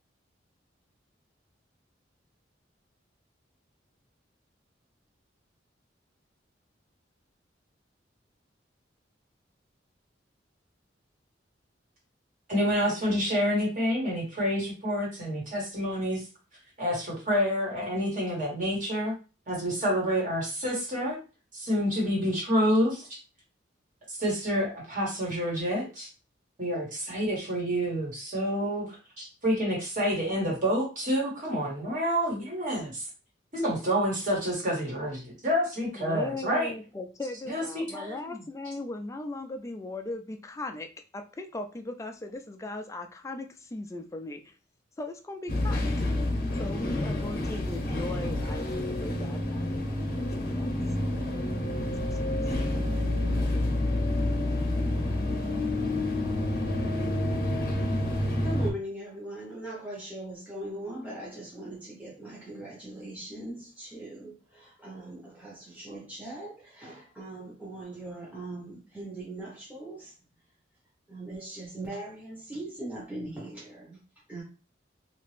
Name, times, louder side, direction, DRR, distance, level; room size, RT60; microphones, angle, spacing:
voice 1, 12.5-16.2 16.8-19.1 19.5-21.2 21.5-23.2 24.1-26.1 26.6-33.1 33.5-36.7 37.5-38.4, equal, 40° right, -4 dB, 1.4 m, -28 dB
voice 2, 36.0-40.9 41.1-44.5 45.0-45.9 46.6-49.8 50.4-50.7 52.2-52.3, left 2 dB, 15° left, 5 dB, 0.3 m, -38 dB
sound 1, 45.5-58.7, left 1 dB, 50° left, 0.7 m, -28 dB
voice 3, 58.0-70.1 71.1-74.0 74.3-74.4, right 1 dB, 10° right, -7 dB, 0.9 m, -40 dB
2.9 x 2.5 x 3.2 m, 0.33 s
head